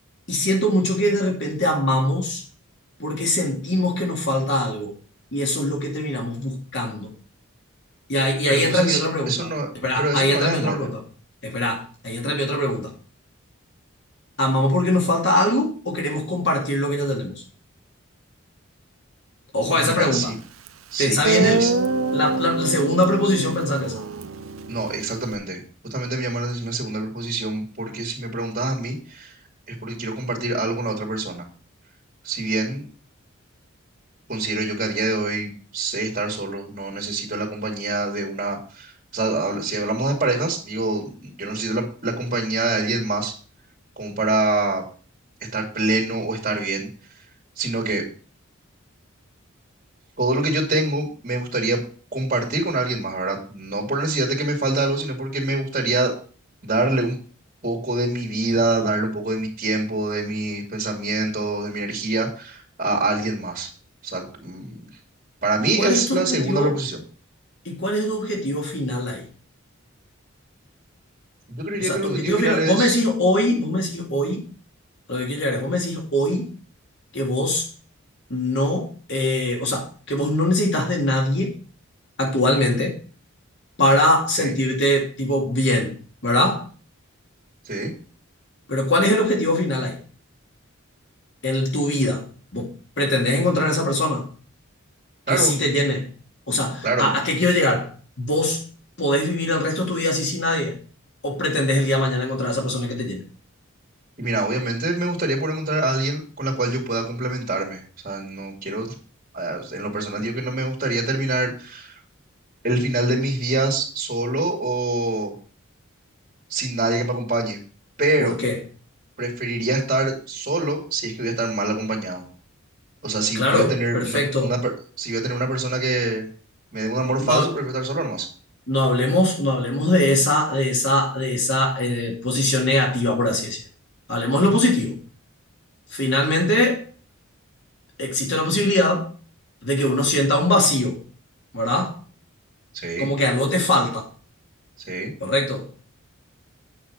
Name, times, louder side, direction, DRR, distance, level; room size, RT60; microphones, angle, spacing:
voice 1, 0.3-2.4 3.0-4.9 5.3-7.1 8.1-9.5 9.8-11.0 11.4-12.9 14.4-17.3 19.5-20.3 21.0-21.7 22.1-24.0 65.8-66.7 67.6-69.2 71.8-74.5 75.1-76.5 77.1-77.7 78.3-81.5 82.2-83.0 83.8-86.0 86.2-86.7 88.7-90.0 91.4-92.3 92.5-94.3 95.3-96.1 96.5-97.9 98.2-98.7 99.0-100.8 101.2-103.2 118.2-118.6 123.3-124.5 127.2-127.5 128.7-133.6 134.1-135.0 135.9-136.8 138.0-139.1 139.6-141.0 141.5-142.0 143.0-144.1 145.2-145.7, left 1 dB, 55° left, 0 dB, 2.5 m, -22 dB
voice 2, 8.5-9.0 9.3-9.7 10.0-10.8 19.8-20.3 20.9-21.7 24.7-25.6 25.9-29.3 29.7-31.4 32.2-32.8 34.3-43.3 44.0-44.8 45.5-46.9 47.6-48.0 50.2-51.8 52.1-56.1 56.6-57.2 57.6-63.7 64.0-64.8 65.4-67.0 71.5-73.0 84.4-84.6 87.7-87.9 95.3-95.6 96.8-97.2 104.2-109.0 109.3-112.0 112.6-115.3 116.5-117.6 118.0-118.4 119.2-122.2 123.0-124.7 125.0-126.2 126.7-128.3 134.5-134.6 142.7-143.1 144.9-145.1, right 2 dB, 40° right, -1 dB, 2.6 m, -25 dB
Guitar, 20.7-20.8 21.2-25.4, right 3 dB, 75° right, 0.7 m, -25 dB
9.0 x 5.7 x 6.3 m, 0.39 s
head